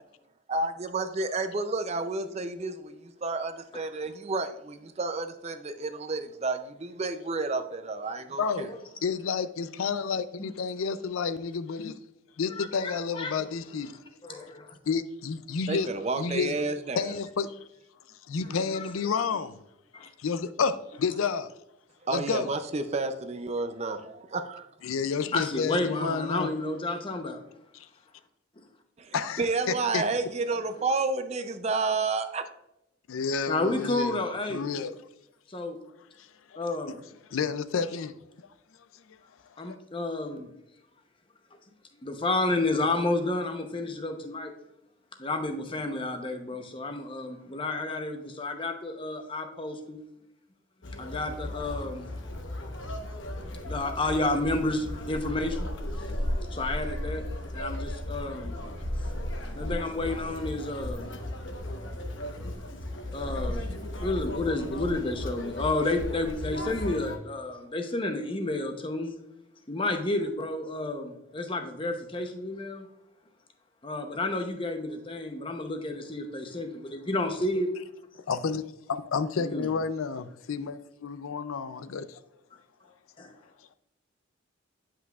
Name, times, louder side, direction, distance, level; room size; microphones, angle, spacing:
voice 1, 0.5-8.7 15.7-17.1 22.0-24.7 29.0-32.4, right 3 dB, 30° right, 0.4 m, -31 dB
voice 2, 8.4-8.7 9.0-12.0 12.4-14.0 14.9-15.9 16.2-16.6 16.9-17.6 18.1-19.6 20.0-21.5 22.1-22.5 24.8-26.5 27.7-27.9 29.1-30.0 33.1-34.2 34.5-35.0 36.2-36.6 37.3-38.1 38.9-39.2 39.6-39.8 78.3-78.6 78.9-82.2, left 5 dB, 85° left, 0.4 m, -30 dB
voice 3, 12.6-13.5 14.2-14.7 18.4-18.8 19.9-20.1 25.3-27.4 33.5-34.7 35.5-35.8 36.6-37.0 39.6-40.5 42.0-44.5 45.2-50.0 51.0-52.1 53.6-55.7 56.0-57.2 57.5-58.6 59.5-61.1 62.9-69.1 69.7-72.9 73.8-77.7 79.4-79.7 83.2-83.3, left 2 dB, 25° left, 0.8 m, -31 dB
Conversation, 50.8-67.2, left 1 dB, 65° left, 1.0 m, -35 dB
9.5 x 5.8 x 2.4 m
head